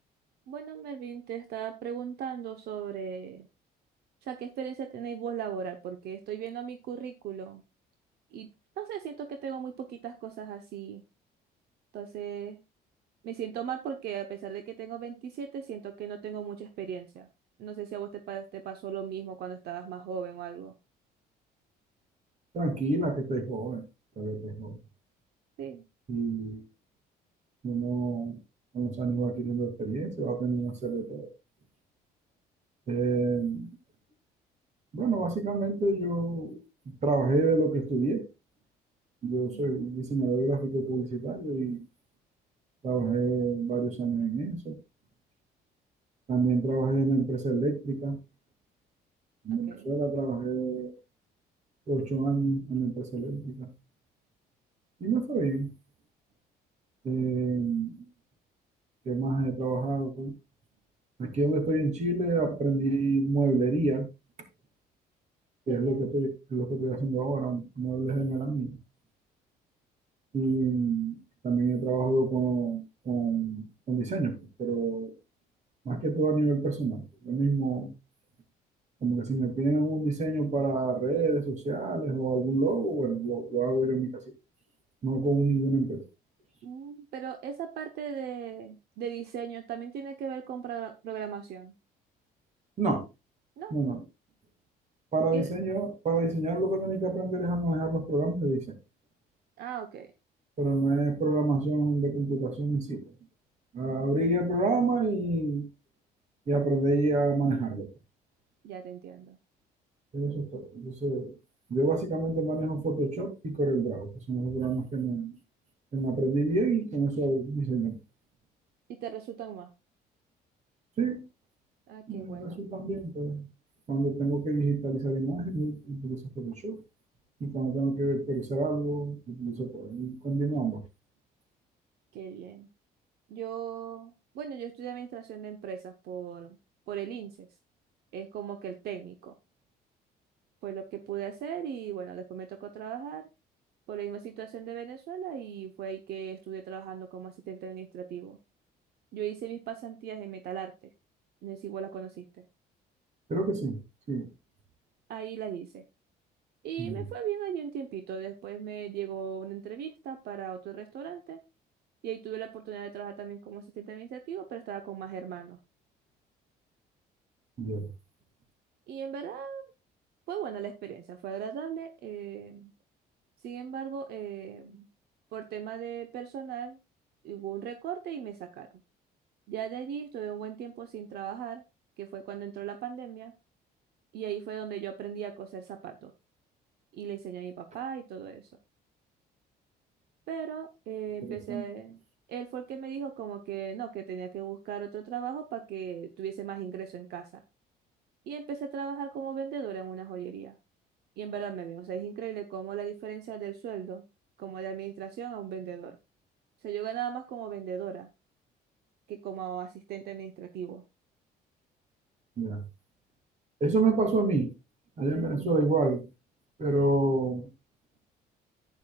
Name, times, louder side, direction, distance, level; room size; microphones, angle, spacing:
voice 1, 0.5-3.5 4.2-7.6 8.3-8.5 8.8-11.0 11.9-12.6 13.2-17.3 17.6-20.7 25.6-25.8 39.4-39.7 49.7-49.9 65.7-66.1 86.6-91.7 93.6-93.7 95.3-95.5 99.6-100.1 108.6-109.4 118.9-119.7 121.9-122.6 132.1-132.7 133.3-136.6 136.9-137.5 138.1-139.3 140.6-143.3 143.9-148.4 149.1-150.9 151.4-152.4 155.1-155.9 156.6-161.4 162.0-165.6 168.9-169.7 170.3-172.7 173.4-174.9 175.3-176.8 177.2-178.7 179.5-181.6 182.0-183.3 184.1-186.1 186.9-188.5 190.3-192.0 192.3-197.4 198.3-200.6 201.2-204.0 204.4-206.0 206.6-208.1 209.1-210.8 215.1-215.5, right 8 dB, 70° right, 1.0 m, -38 dB
voice 2, 22.5-23.8 24.2-24.8 26.1-26.6 27.6-28.4 28.7-31.3 32.9-33.7 34.9-36.6 36.9-38.2 39.2-41.8 42.8-44.8 46.3-48.2 49.4-50.9 51.9-53.7 55.0-55.7 57.0-58.0 59.1-60.3 61.2-64.1 65.7-68.7 70.3-75.1 75.8-77.9 79.0-84.2 85.0-86.0 92.8-93.0 93.7-94.0 95.1-98.6 100.6-103.0 103.7-105.7 106.5-107.9 110.1-111.3 111.7-115.3 115.9-118.0 121.0-121.2 122.1-123.5 123.9-126.8 127.4-130.8 153.3-153.8 154.1-154.3 156.8-157.1 167.6-167.9 191.2-191.6 212.4-212.6 213.6-214.5 215.0-216.1 216.6-217.5, right 3 dB, 45° right, 2.5 m, -28 dB
11.5 x 9.6 x 2.4 m
cardioid pair, 110°, 17 cm